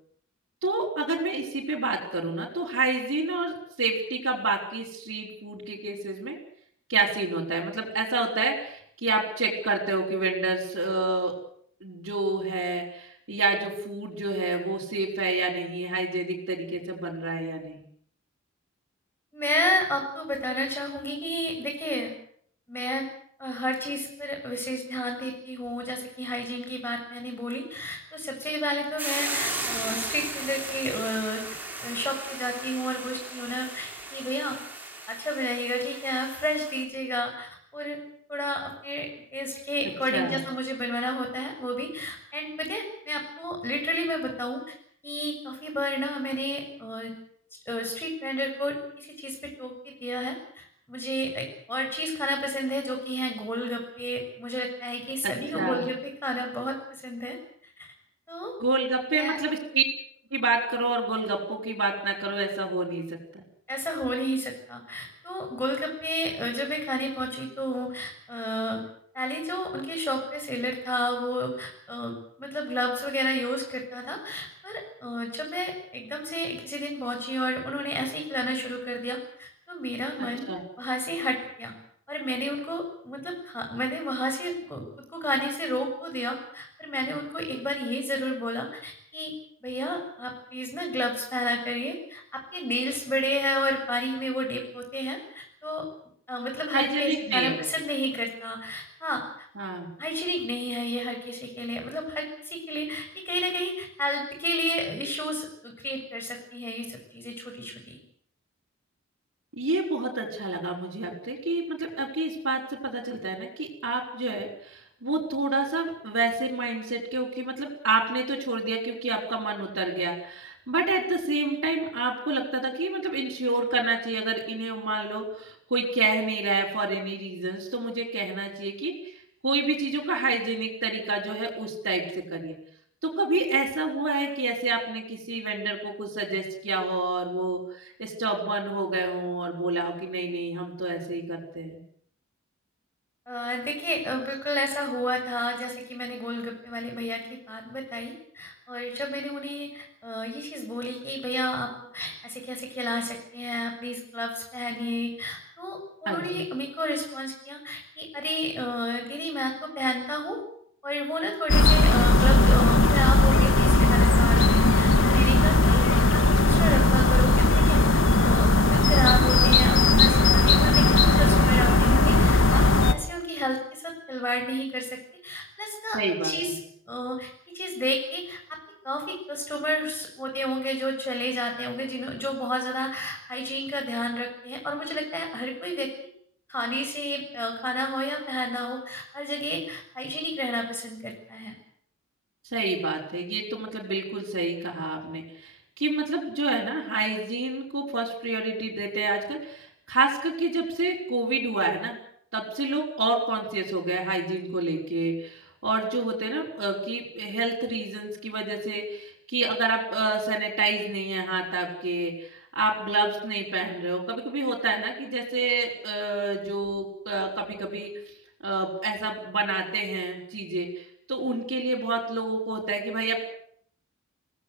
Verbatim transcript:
तो अगर मैं इसी पे बात करूँ ना, तो हाइजीन और सेफ्टी का बाकी स्ट्रीट फूड के केसेस में क्या सीन होता है? मतलब ऐसा होता है कि आप चेक करते हो कि वेंडर्स अ, जो है या जो फूड जो है वो सेफ है या नहीं, हाइजीनिक तरीके से बन रहा है या नहीं? मैं आपको बताना चाहूँगी कि देखिए, मैं अ, हर चीज़ पर विशेष ध्यान देती हूँ। जैसे कि हाइजीन की बात मैंने बोली, तो सबसे पहले तो मैं अ, स्ट्रीट वेंडर के अ, शॉप पे जाती हूँ और पूछती हूँ ना कि भैया, अच्छा बनाइएगा, ठीक है, फ्रेश दीजिएगा और थोड़ा अपने टेस्ट के अच्छा। अकॉर्डिंग जैसा मुझे बनवाना होता है वो भी। एंड पता है, मैं आपको लिटरली मैं बताऊँ कि काफ़ी बार ना मैंने अ, स्ट्रीट वेंडर को किसी चीज़ पे टोक भी दिया है। मुझे एक और चीज़ खाना पसंद है जो कि है गोलगप्पे। मुझे लगता है कि सभी को अच्छा, गोलगप्पे खाना बहुत पसंद है। तो गोलगप्पे मैं मतलब स्ट्रीट की बात करो और गोलगप्पों की बात ना करो, ऐसा हो नहीं सकता। ऐसा हो नहीं सकता। तो गोलगप्पे अ, जब मैं खाने पहुँची तो अ, पहले जो उनके शॉप पे सेलर था वो अ, मतलब ग्लव्स वग़ैरह यूज़ करता था। पर अ, जब मैं एकदम से किसी दिन पहुँची और उन्होंने ऐसे ही खिलाना शुरू कर दिया, तो मेरा मन अच्छा, वहाँ से हट गया और मैंने उनको मतलब खा मैंने वहाँ से खु खुद को खाने से रोक तो दिया, पर मैंने उनको एक बार ये ज़रूर बोला कि भैया, आप प्लीज़ ना ग्लव्स पहना करिए। आपके नेल्स बड़े हैं और पानी में वो डिप होते हैं, तो अ, मतलब हर कोई हाइजीनिक ऐसे नहीं खाना है वो। पसंद नहीं करता। हाँ, हाँ, हाइजीनिक नहीं है ये हर किसी के लिए, मतलब हर किसी के लिए ये कहीं न कहीं हेल्थ के लिए इश्यूज़ क्रिएट कर सकती हैं ये सब चीज़ें छोटी-छोटी। ये बहुत अच्छा लगा मुझे आपसे कि मतलब आपकी इस बात से पता चलता है ना कि आप जो है वो थोड़ा-सा वैसे माइंडसेट के हो कि मतलब आपने तो छोड़ दिया क्योंकि आपका मन उतर गया। But at the same time आपको लगता था कि मतलब इंश्योर करना चाहिए, अगर इन्हें मान लो कोई कह नहीं रहा है फॉर एनी रीज़न्स, तो मुझे कहना चाहिए कि कोई भी चीज़ों का हाइजीनिक तरीका जो है उस टाइप से करिए। तो कभी ऐसा हुआ है कि ऐसे आपने किसी वेंडर को कुछ सजेस्ट किया हो और वो स्टबर्न हो गए हों और बोला हो कि नहीं नहीं हम तो ऐसे ही करते हैं? अ, देखिए, अ, बिल्कुल ऐसा हुआ था जैसे कि मैंने गोलगप्पे वाले भैया की बात बताई और जब मैंने उन्हें अ, ये चीज़ बोली कि भैया, आप ऐसे कैसे खिला सकते हैं, प्लीज़ ग्लव्स पहनिए। तो हाँ उन्होंने जी। मेरे को रिस्पॉन्स किया कि अरे अ, दीदी, मैं तो पहनता हूँ और वो ना थोड़े से ग्लव्स खराब हो गए थे इसलिए मैं लगा रहा हूँ। तो मैंने कहा कि आप एक्स्ट्रा रखा करो क्योंकि देखिए, अ, अगर खराब होते हैं, अब मैं समझती हूँ, मैं कितने कस्टमर आते होंगे, आप ऐसे उनकी हेल्थ के साथ खिलवाड़ नहीं कर सकते। प्लस ना सही ये बात है। चीज़ अ, ये चीज़ देख के आपके काफ़ी कस्टमर्स होते होंगे जो चले जाते होंगे, जिन्हों जो बहुत ज़्यादा हाइजीन का ध्यान रखते हैं और मुझे लगता है हर कोई व्यक्ति खाने से अ, खाना हो या पहनना हो, हर जगह हाइजीनिक रहना पसंद करता है। सही बात है। ये तो मतलब बिल्कुल सही कहा आपने कि मतलब जो है ना हाइजीन को फर्स्ट प्रायोरिटी देते हैं आजकल। ख़ास करके जब से कोविड हुआ है ना, तब से लोग और कॉन्शियस हो गए हैं हाइजीन को लेके। और जो होते हैं ना अ, कि हेल्थ रीज़न्स की वज़ह से कि अगर आप अ, सैनिटाइज़ नहीं है हाथ आपके, आप ग्लव्स नहीं पहन रहे हो। कभी-कभी होता है ना कि जैसे अ, जो अ, कभी-कभी अ, ऐसा बनाते हैं चीज़ें, तो उनके लिए बहुत लोगों को होता है कि भाई अब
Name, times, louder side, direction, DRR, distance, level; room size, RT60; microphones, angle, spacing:
voice 1, 0.6-6.4 6.9-11.3 11.8-17.8 40.1-40.4 55.2-55.8 58.6-59.8 60.3-63.4 80.2-80.6 96.7-97.7 99.6-99.9 109.6-129.1 129.4-132.0 132.3-132.6 133.0-141.8 156.1-156.5 166.5-166.7 175.9-176.6 192.5-202.0 202.3-217.9 218.4-223.2, right 3 dB, 80° right, -4 dB, 5.2 m, -28 dB
voice 2, 19.3-22.1 22.7-23.1 23.4-31.4 31.8-34.6 35.1-38.0 38.3-44.7 45.0-47.1 47.7-57.4 57.8-57.9 58.3-58.5 59.1-59.4 63.7-68.8 69.1-80.5 80.8-81.7 82.1-89.3 89.6-95.9 96.3-99.5 100.0-108.0 143.3-160.4 160.8-165.8 166.1-170.8 171.2-176.6 176.9-178.6 178.8-185.9 186.5-191.5, equal, 10° left, 4 dB, 7.2 m, -31 dB
Hiss / Boiling, 29.0-36.8, right 2 dB, 10° right, 4.5 m, -36 dB
sound 1, 161.5-172.9, left 2 dB, 70° left, 1.7 m, -18 dB
26.0 x 19.0 x 8.2 m, 0.63 s
head